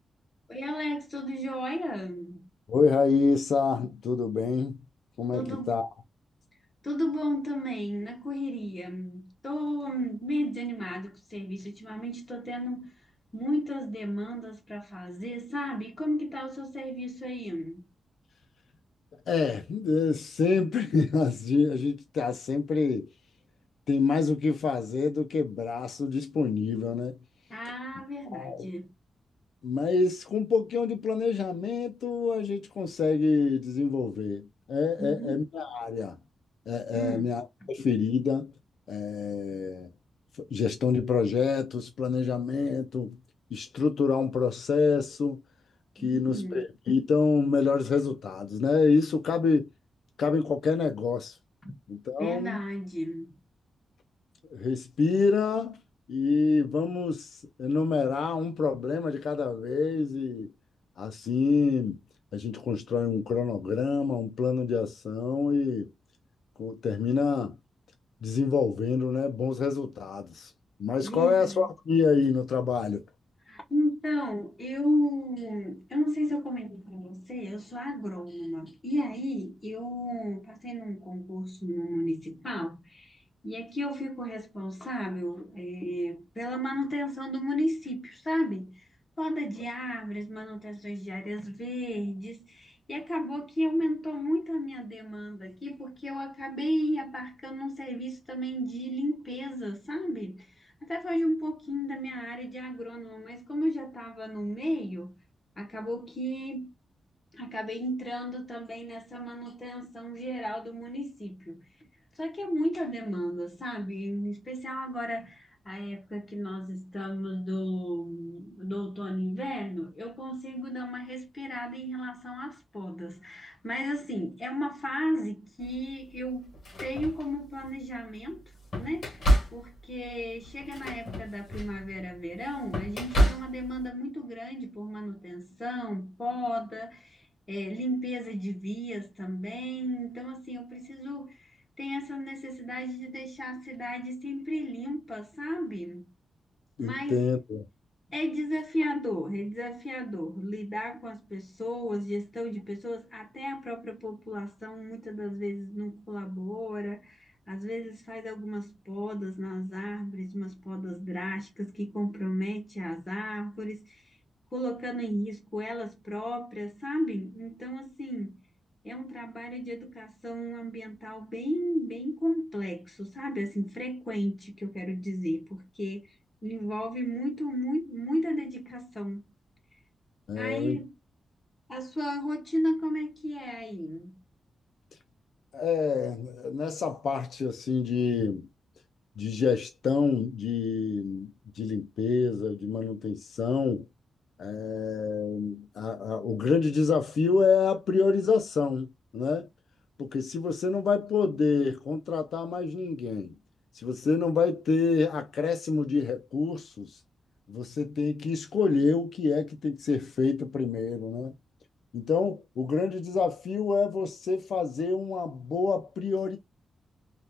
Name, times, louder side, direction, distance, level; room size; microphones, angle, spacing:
voice 1, 0.5-2.5 5.3-5.8 6.8-12.9 13.3-17.8 27.5-28.9 35.0-35.4 36.9-37.3 37.6-37.7 46.0-46.6 51.6-51.7 52.2-53.3 71.0-71.7 73.5-83.2 83.4-88.8 89.2-105.2 105.6-106.7 107.3-111.6 112.2-126.5 126.8-128.4 128.8-129.2 129.5-141.5 141.8-146.0 146.8-147.2 148.1-164.0 164.5-168.4 168.8-176.1 176.4-179.3 180.4-180.9 181.7-184.1, equal, 25° left, 1.1 m, -34 dB
voice 2, 2.7-4.8 5.2-5.9 19.3-23.1 23.9-27.2 28.3-28.7 29.6-36.2 36.7-38.5 38.9-39.9 40.4-43.2 43.5-45.4 46.0-49.7 50.2-51.4 51.9-52.6 54.5-55.8 56.1-60.5 61.0-62.0 62.3-65.9 66.6-67.5 68.2-70.5 70.8-73.0 146.8-147.6 180.3-180.8 185.5-188.5 189.2-193.9 194.4-199.5 200.0-203.3 203.7-207.0 207.5-211.3 211.9-216.4, left 5 dB, 75° left, 0.5 m, -27 dB
sound 1, 125.6-125.8 126.5-127.8 128.3-133.8, right 1 dB, 45° left, 1.1 m, -29 dB
3.3 x 2.4 x 2.7 m
wide cardioid pair, 145°, 0 cm